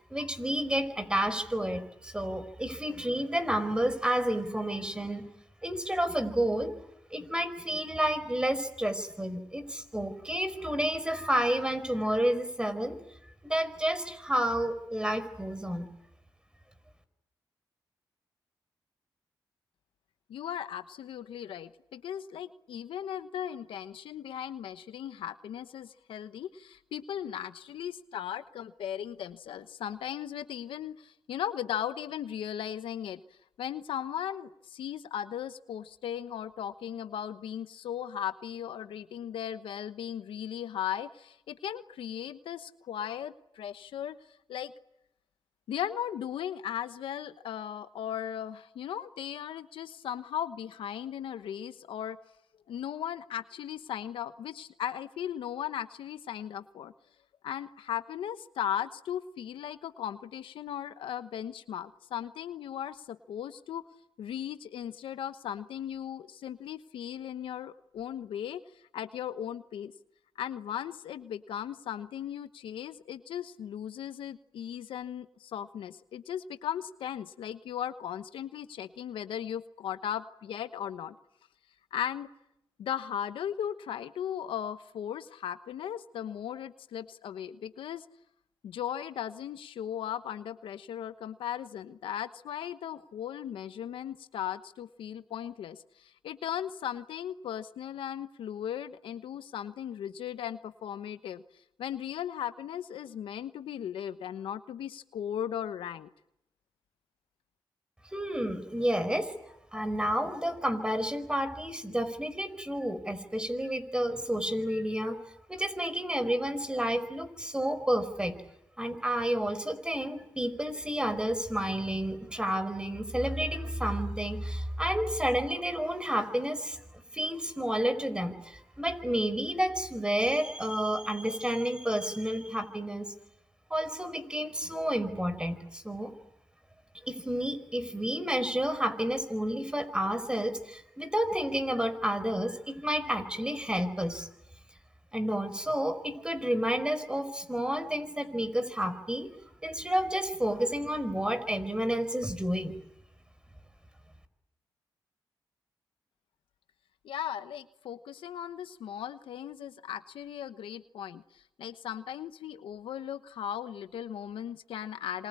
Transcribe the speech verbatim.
which we get attached to it. So, if we treat the numbers as information instead of a goal, it might feel like less stressful. It's okay if today is a five and tomorrow is a seven. That's just how life goes on. You are absolutely right. Because, like, even if the intention behind measuring happiness is healthy, people naturally start comparing themselves, sometimes with even, you know, without even realizing it. When someone sees others posting or talking about being so happy or rating their well being really high, it can create this quiet pressure, like they are not doing as well, uh, or uh, you know they are just somehow behind in a race, or no one actually signed up, which I, I feel no one actually signed up for. And happiness starts to feel like a competition or a benchmark, something you are supposed to reach instead of something you simply feel in your own way at your own pace. And once it becomes something you chase, it just loses its ease and softness. It just becomes tense, like you are constantly checking whether you've caught up yet or not. And the harder you try to uh, force happiness, the more it slips away, because joy doesn't show up under pressure or comparison. That's why the whole measurement starts to feel pointless. It turns something personal and fluid into something rigid and performative, when real happiness is meant to be lived and not to be scored or ranked. Hmm, yes. And now the comparison part is definitely true, especially with the social media, which is making everyone's life look so perfect. And I also think people see others smiling, traveling, celebrating something, and suddenly their own happiness feels smaller to them. But maybe that's where uh, understanding personal happiness also became so important. So, if me if we measure happiness only for ourselves without thinking about others, it might actually help us. And also it could remind us of small things that make us happy instead of just focusing on what everyone else is doing. Yeah, like focusing on the small things is actually a great point. Like sometimes we overlook how little moments can add up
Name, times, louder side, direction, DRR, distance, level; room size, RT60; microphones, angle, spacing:
voice 1, 0.0-5.3 5.6-6.8 7.1-13.0 13.4-15.9 108.1-115.2 115.5-118.3 118.8-126.8 127.1-133.1 133.7-136.1 137.0-144.3 145.1-149.3 149.6-152.7, equal, 10° right, 12 dB, 4.8 m, -30 dB
voice 2, 20.3-33.2 33.6-44.2 44.5-44.7 45.7-52.2 52.7-56.9 57.4-63.8 64.2-68.6 68.9-69.9 70.4-81.1 81.9-82.3 82.8-88.0 88.6-101.4 101.8-106.1 157.0-165.3, left 10 dB, 90° left, 11 dB, 1.1 m, -37 dB
27.0 x 26.0 x 8.5 m, 0.81 s
cardioid pair, 60°, 9 cm